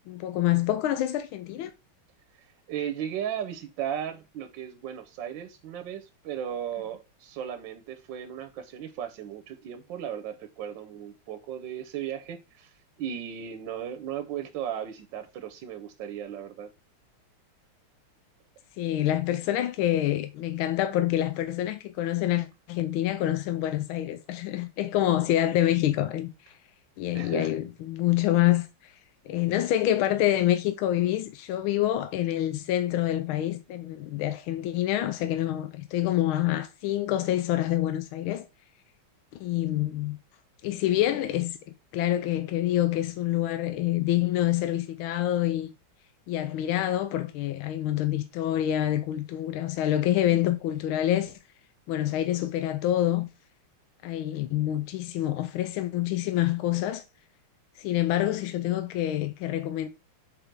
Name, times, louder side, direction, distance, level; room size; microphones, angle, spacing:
voice 1, 0.1-1.7 18.8-26.5 27.0-28.9 29.3-38.5 39.4-40.2 40.6-41.6 41.9-45.7 46.3-51.4 51.9-53.3 54.0-57.0 57.8-59.9, left 13 dB, 85° left, 1.4 m, -27 dB
voice 2, 2.4-16.7 27.1-27.5, right 9 dB, 70° right, 1.4 m, -36 dB
6.6 x 4.0 x 4.5 m
omnidirectional pair, 2.3 m